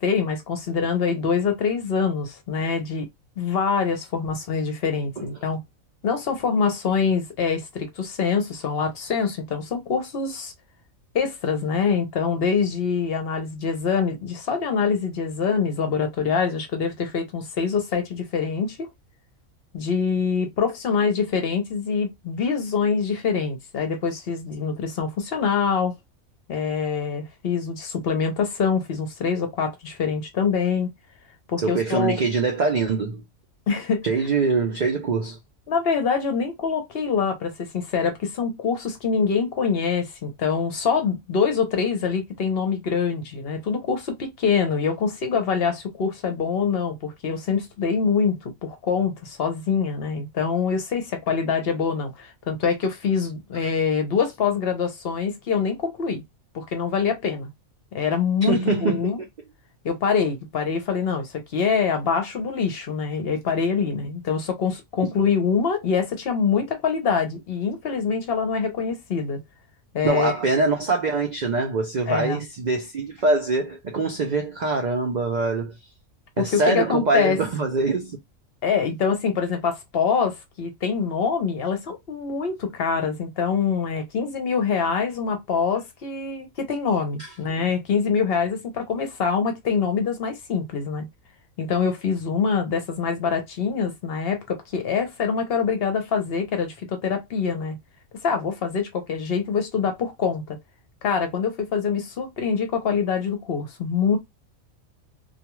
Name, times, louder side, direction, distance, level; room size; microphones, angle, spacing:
voice 1, 0.0-3.1 3.4-5.6 6.0-10.5 11.1-18.9 19.7-25.9 26.5-30.9 31.5-32.2 33.7-34.1 35.7-56.2 56.5-57.5 57.9-59.2 59.8-69.4 69.9-70.3 72.1-72.4 76.4-77.4 78.6-91.1 91.6-97.8 98.2-100.6 101.0-104.2, left 6 dB, 55° left, 0.8 m, -25 dB
voice 2, 31.6-33.2 34.0-35.4 58.4-59.0 65.0-65.1 70.0-75.8 76.4-78.2 87.2-87.3, right 3 dB, 90° right, 0.4 m, -23 dB
2.4 x 2.3 x 2.9 m
omnidirectional pair, 1.4 m